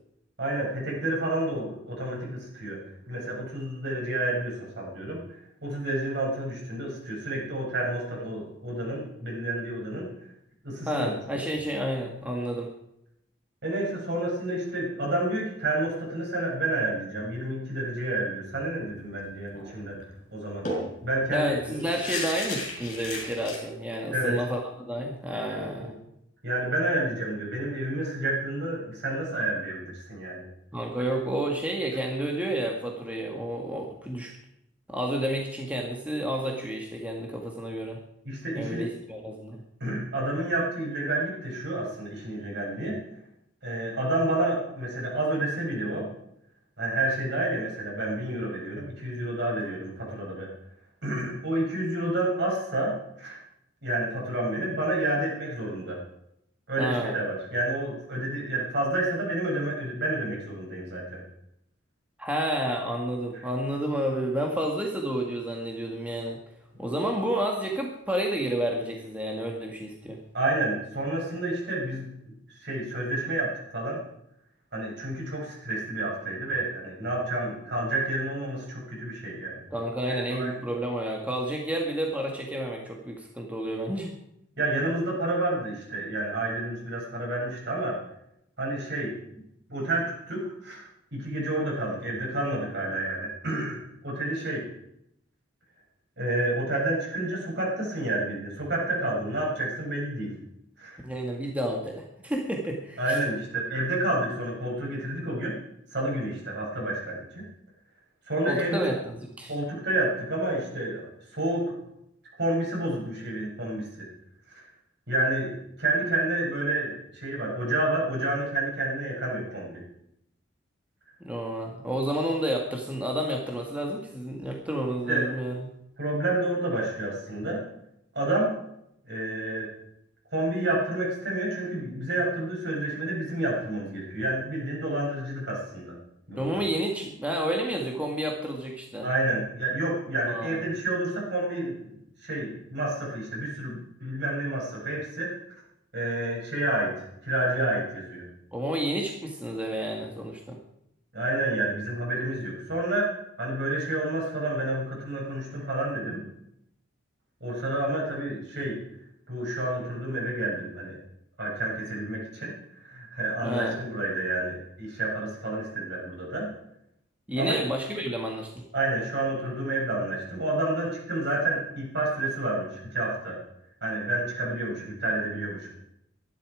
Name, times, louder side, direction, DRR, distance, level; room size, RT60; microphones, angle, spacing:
voice 1, 0.4-5.2 5.6-10.1 10.6-11.4 13.6-20.0 20.3-20.7 21.0-21.8 24.1-24.5 25.5-25.9 26.4-30.4 38.2-38.9 39.8-43.0 43.6-46.1 46.8-50.5 51.0-53.4 53.8-56.0 56.7-61.2 70.3-74.0 74.7-79.6 80.1-80.5 84.6-88.0 88.6-89.2 89.7-94.7 96.2-100.3 100.8-101.0 103.0-105.6 105.9-107.4 108.2-108.9 109.5-111.1 111.3-111.7 112.4-114.1 114.5-114.7 115.1-119.8 125.1-125.3 126.0-127.6 128.1-128.5 129.0-129.7 130.3-135.9 136.3-136.4 139.0-141.9 142.2-145.6 145.9-148.2 151.1-156.2 157.4-158.8 159.3-161.0 161.4-166.5 167.4-167.6 168.7-173.4 173.8-175.7, right 1 dB, 60° right, -2 dB, 7.5 m, -29 dB
voice 2, 10.8-12.7 21.3-25.9 30.7-34.3 34.9-38.0 38.5-39.6 56.8-57.2 62.2-66.4 66.8-70.2 79.7-84.2 101.0-103.0 108.5-109.0 109.4-109.5 121.2-125.5 136.4-139.1 140.3-140.6 148.5-150.6 163.4-163.8 167.3-168.6, right 1 dB, 10° right, 0 dB, 2.0 m, -30 dB
sound 1, 19.5-19.7 20.0-20.1 20.7-23.6, left 2 dB, 40° left, 6.5 m, -34 dB
22.0 x 11.5 x 5.0 m, 0.77 s
head